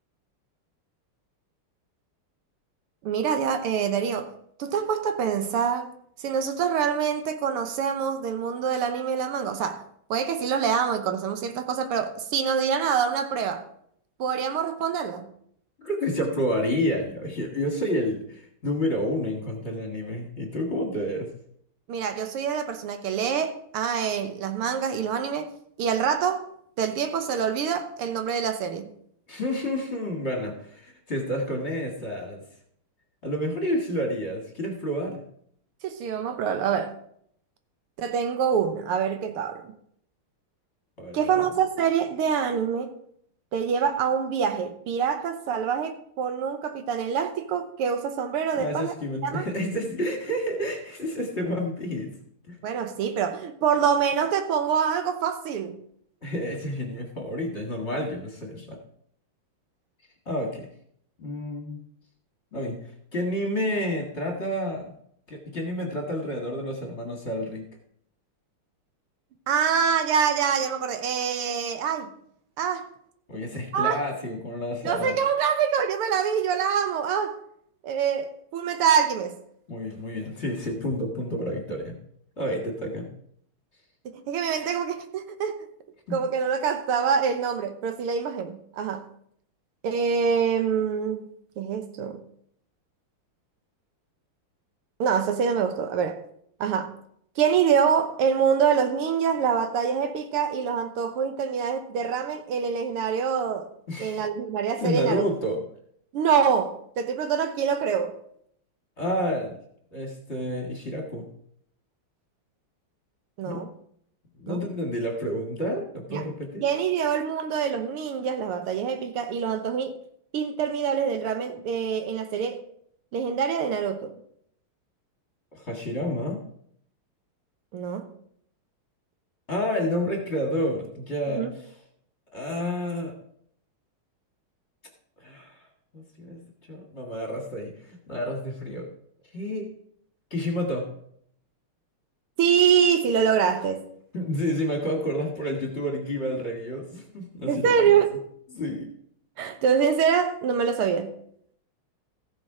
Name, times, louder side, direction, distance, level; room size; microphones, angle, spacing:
voice 1, 3.0-4.3 4.6-5.9 6.2-9.8 10.1-13.6 14.2-15.3 21.9-25.5 25.8-26.5 26.8-28.9 35.8-37.0 38.0-39.7 41.1-43.0 43.5-48.9 49.2-49.5 52.6-55.8 69.5-72.1 72.6-72.9 73.7-74.0 74.8-77.4 77.8-79.4 84.1-85.7 86.1-89.1 89.8-91.2 91.6-92.2 95.0-96.2 96.6-97.0 97.4-103.7 104.0-105.2 106.1-108.2 113.4-113.7 114.5-114.6 116.1-116.2 116.6-120.0 120.3-122.6 123.1-124.1 127.7-128.1 131.4-131.5 142.4-143.9 147.5-148.2 149.4-151.1, right 7 dB, 80° right, 1.9 m, -25 dB
voice 2, 15.8-21.4 29.3-32.4 33.2-35.2 41.0-41.4 48.5-52.1 52.5-52.6 56.2-58.8 60.3-60.7 61.2-61.8 62.5-62.8 63.1-64.9 65.3-67.7 73.3-75.2 79.7-82.0 82.4-83.1 86.1-86.2 103.9-104.2 104.8-105.6 109.0-109.6 109.9-111.3 113.4-113.6 114.4-116.6 125.5-126.4 129.5-131.5 132.3-133.1 135.2-135.7 135.9-136.4 136.7-138.9 139.3-139.7 140.3-140.9 144.1-147.9 148.5-148.9, equal, 30° left, 1.9 m, -29 dB
14.5 x 6.8 x 4.9 m
omnidirectional pair, 2.4 m